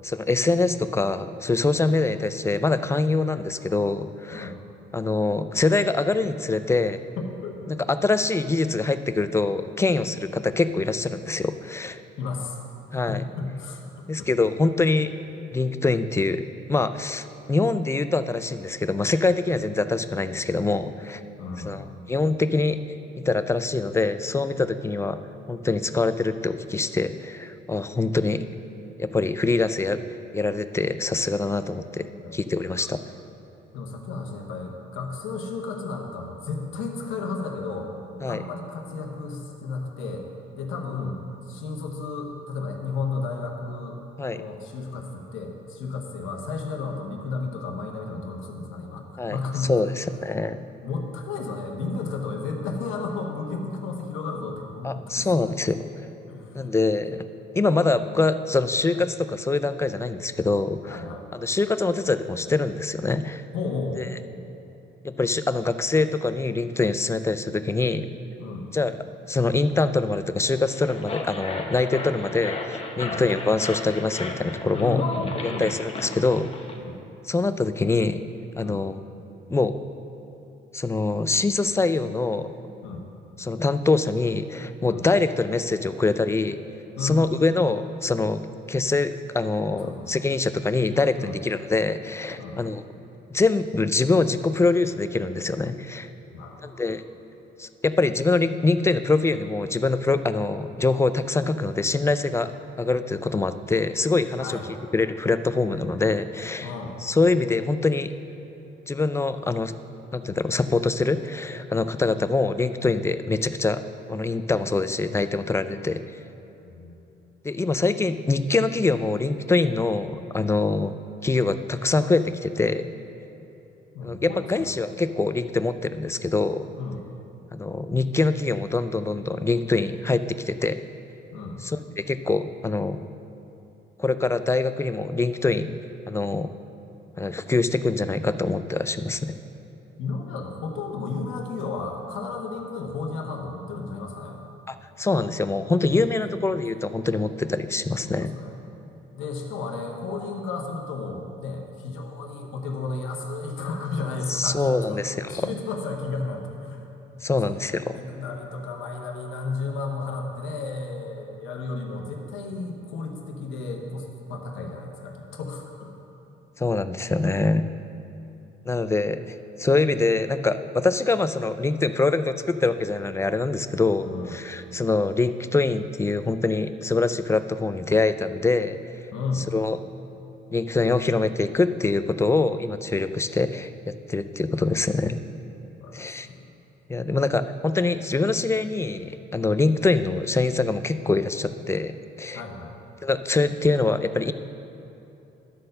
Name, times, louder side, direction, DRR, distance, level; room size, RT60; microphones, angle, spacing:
voice 1, 0.0-4.5 4.9-7.0 7.7-12.0 12.9-13.2 14.1-15.1 15.5-21.2 21.7-22.8 23.2-25.2 25.5-28.4 29.0-30.0 30.3-32.1 32.3-33.0 38.2-38.4 44.2-44.4 49.2-50.6 54.8-55.8 56.5-57.3 57.6-61.0 61.3-63.4 64.0-64.1 65.0-68.1 68.7-68.9 69.3-75.0 75.4-76.5 77.2-78.2 78.6-79.0 79.5-79.7 80.7-82.5 83.4-86.6 87.0-92.8 93.3-96.1 96.6-97.0 97.6-102.5 102.8-104.6 104.9-106.7 107.0-108.1 108.9-109.7 110.1-113.8 114.1-116.2 117.4-121.0 121.2-122.9 124.0-126.7 127.5-130.8 131.6-133.0 134.0-135.7 136.1-136.5 137.2-139.3 144.7-148.3 154.3-155.5 157.2-157.9 166.6-167.7 168.7-178.8 179.3-179.8 180.5-185.2 185.9-186.3 186.9-192.4 193.0-194.3, left 3 dB, 15° left, 11 dB, 0.3 m, -24 dB
voice 2, 7.4-7.8 12.2-12.6 13.1-14.3 21.4-21.9 32.1-32.4 32.7-32.9 33.7-37.9 38.3-40.2 40.5-41.2 41.5-44.0 44.3-49.8 50.8-55.6 56.3-56.7 60.8-61.2 63.5-64.0 68.4-68.7 73.0-73.2 74.7-75.7 76.8-77.0 78.6-78.8 82.8-83.0 84.8-85.0 87.0-87.2 89.8-90.2 91.2-91.4 92.4-92.6 96.3-96.8 104.4-104.8 106.6-107.0 116.6-116.9 123.9-124.7 126.7-127.0 131.3-131.6 140.0-144.4 145.9-146.6 148.0-148.6 149.1-156.8 157.4-165.9 174.0-174.4 179.1-179.5 185.8-186.5 192.3-192.8, left 4 dB, 85° left, 2 dB, 0.9 m, -33 dB
sound 1, 70.6-76.8, left 3 dB, 30° left, 0.9 m, -34 dB
11.5 x 4.3 x 6.5 m, 2.9 s
cardioid pair, 90°, 20 cm